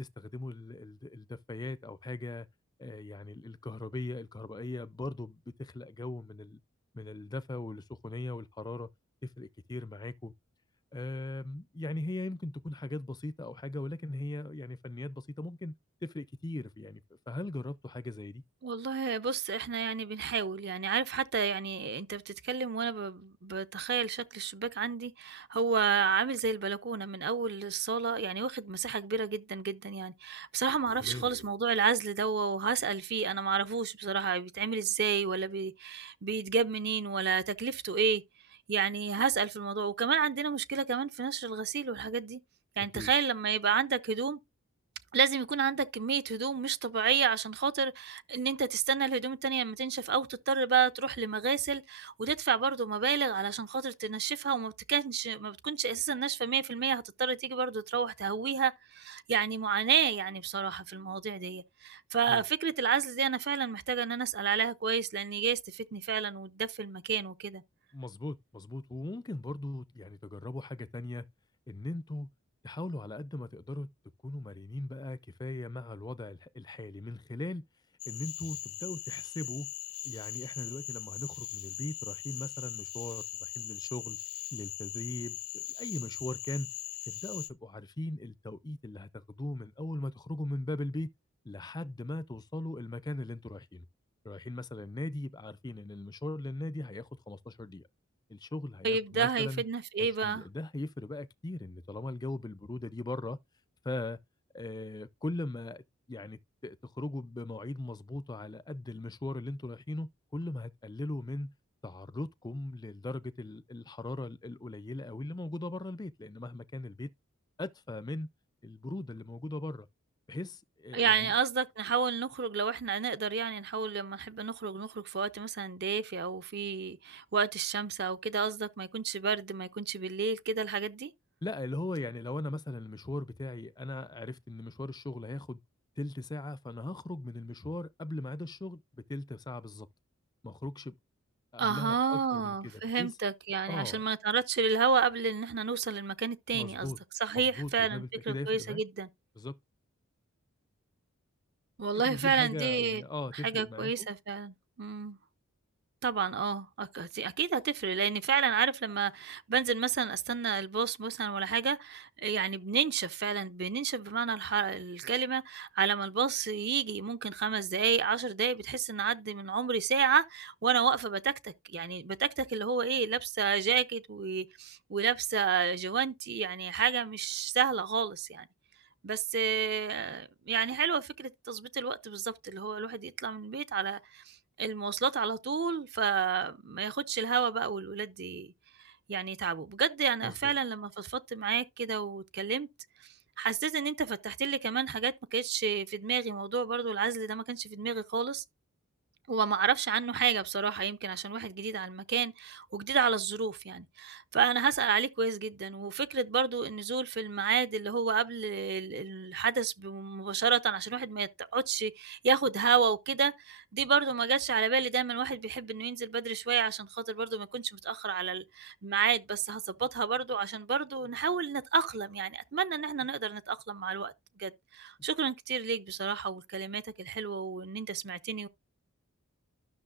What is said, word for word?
بيستخدموا ال ال الدفايات أو حاجة آآ يعني ال الكهربية الكهربائية برضه بتخلق جو من ال من الدفا والسخونية والحرارة، تفرق كتير معاكم. آمم، يعني هي يمكن تكون حاجات بسيطة أو حاجة، ولكن هي يعني فنيات بسيطة ممكن تفرق كتير ف يعني ف فهل جربتوا حاجة زي دي؟ والله بُص، إحنا يعني بنحاول، يعني عارف حتى يعني أنت بتتكلم وأنا ب باتخيل شكل الشباك عندي، هو عامل زي البلكونة من أول الصالة، يعني واخد مساحة كبيرة جدًا، جدًا يعني. بصراحة ما أعرفش تمام. خالص موضوع العزل دوّة وهاسأل فيه، أنا ما أعرفوش بصراحة بيتعمل إزاي والّا بي بيتجاب منين والّا تكلفته إيه، يعني هاسأل في الموضوع. وكمان عندنا مشكلة كمان في نشر الغسيل والحاجات دي، يعني أكيد. تخيل لمّا يبقى عندك هدوم لازم يكون عندك كمية هدوم مش طبيعية عشان خاطر إن أنت تستنى الهدوم التانية أمّا تنشف، أو تضطر بقى تروح لمغاسل وتدفع برضه مبالغ علشان خاطر تنشفها، وما بتكنش ما بتكونش أساسًا ناشفة مية في المية، هتضطر تيجي برضه تروّح تهويها، يعني معاناة يعني بصراحة في المواضيع ديّة. أيوه. ففكرة العزل دي أنا فعلًا محتاجة إن أنا أسأل عليها كويس، لإن جايز تفيدني فعلًا وتدفي المكان وكده. مضبوط، مضبوط. وممكن برضه يعني تجرّبوا حاجة تانية، إن أنتم تحاولوا على قد ما تقدروا تكونوا مرنين بقى كفاية مع الوضع الح الحالي، من خلال إن أنتم تبدأوا تحسبوا يعني إحنا دلوقتي لمّا هنخرج من البيت رايحين مثلًا مشوار، رايحين للشغل، للتدريب، أي مشوار كان، تبدأوا تبقوا عارفين التوقيت اللي هتاخدوه من أول ما تخرجوا من باب البيت لحد ما توصلوا المكان اللي أنتم رايحينه. رايحين مثلًا النادي، يبقى عارفين إن المشوار للنادي هياخد خمستاشر دقيقة، الشغل طيب هياخد ده مثلًا هيفيدنا في إيه عشرين دقيقة، بقى؟ ده هيفرق بقى كتير إن طالما الجو بالبرودة دي برّه، ف آآ كل ما يعني ت تخرجوا بمواعيد مضبوطة على قد المشوار اللي أنتم رايحينه، كل ما هتقللوا من تعرضكم لدرجة ال الحرارة ال القليلة أوي اللي موجودة برّه البيت، لأن مهما كان البيت أدفى من البرودة اللي موجودة برّه، بحيث آآ يعني يعني قصدك نحاول نخرج لو إحنا نقدر يعني نحاول لمّا نحب نخرج، نخرج في وقت مثلًا دافي أو في وقت الشمس أو كده قصدك ما يكونش برد، ما يكونش بالليل كده الحاجات دي؟ لأ، اللي هو يعني لو أنا مثلًا المشوار بتاعي أنا عرفت إن مشوار الشغل هياخد تِلت ساعة، فأنا هاخرج من المشوار قبل ميعاد الشغل بتِلت ساعة بالضبط، ما اخرجش ب قبلها بأكتر من أها، كده، بحيث فهمتك، يعني عشان آه، ما نتعرضش للهوا قبل إن إحنا نوصل للمكان التاني مضبوط، قصدك، صحيح مضبوط، وده فعلًا فكرة بالتأكيد هيفرق كويسة معاكم، جدًا. بالضبط، والله تفتكري دي فعلًا حاجة دي يعني آه، حاجة تفرق معاكم؟ كويسة فعلًا، إمم. طبعًا آه، أك أكيد هتفرق، لإن فعلًا عارف لمّا بانزل مثلًا أستنى الباص مثلًا والّا حاجة، يعني بننشف فعلًا، بننشف بمعنى الح الكلمة على ما الباص ييجي، ممكن خمس دقايق، عشر دقايق، بتحس إن عدّي من عمري ساعة وأنا واقفة باتكتك، يعني باتكتك اللي هو إيه، لابسة جاكيت و ولابسة جوانتي، يعني حاجة مش سهلة خالص يعني. بس آه، يعني حلوة فكرة تضبيط الوقت بالضبط، اللي هو الواحد يطلع من البيت على المواصلات على طول، فما ياخدش الهوا بقى والولاد ي يعني يتعبوا. بجد يعني مضبوط. فعلًا لمّا فضفضت معاك كده واتكلمت، حسيت إن أنت فتّحت لي كمان حاجات ما كانتش في دماغي، موضوع برضه العزل ده ما كانش في دماغي خالص. وما أعرفش عنّه حاجة بصراحة، يمكن عشان واحد جديد على المكان وجديد على الظروف يعني، فأنا هاسأل عليه كويس جدًا، وفكرة برضه النزول في الميعاد اللي هو قبل ال الحدث ب مباشرةً عشان الواحد ما يقعدش ياخد هوا وكده، دي برضه ما جاتش على بالي، دايمًا الواحد بيحب إنه ينزل بدري شوية عشان خاطر برضه ما يكونش متأخر على ال الميعاد، بس هاضبّطها برضه عشان برضه نحاول نتأقلم يعني، أتمنى إن إحنا نقدر نتأقلم مع الوقت بجد. شكرًا كتير ليك بصراحة ولكلماتك الحلوة وإن أنت سمعتني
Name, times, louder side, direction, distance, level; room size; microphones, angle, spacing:
voice 1, 0.0-2.5 2.8-6.6 6.9-8.9 9.2-10.3 10.9-15.7 16.0-18.4 31.0-31.3 42.8-43.1 62.3-62.4 67.9-71.3 71.7-72.3 72.6-73.9 74.2-77.6 78.1-79.7 80.0-84.2 84.5-86.7 87.1-91.1 91.4-93.9 94.2-97.8 98.3-99.6 100.0-103.4 103.8-104.2 104.5-111.5 111.8-117.1 117.6-118.3 118.6-119.9 120.3-121.3 131.4-135.6 136.0-139.9 140.4-140.9 141.5-143.1 143.7-144.0 146.5-147.0 147.3-148.8 149.4-149.6 151.9-154.1 190.2-190.5, left 2 dB, 20° left, 0.4 m, -39 dB
voice 2, 18.6-38.2 38.7-42.4 42.8-44.4 45.1-67.6 98.8-100.4 120.9-131.1 141.6-146.9 147.2-149.1 151.8-153.0 153.4-155.2 156.0-178.5 179.0-188.5 188.8-192.7 193.4-198.4 199.3-228.5, right 6 dB, 50° right, 0.5 m, -30 dB
sound 1, 30.9-32.1, right 1 dB, 70° right, 2.6 m, -51 dB
Cricket / Frog, 78.0-87.5, left 15 dB, 80° left, 0.8 m, -40 dB
12.0 x 6.2 x 2.5 m
head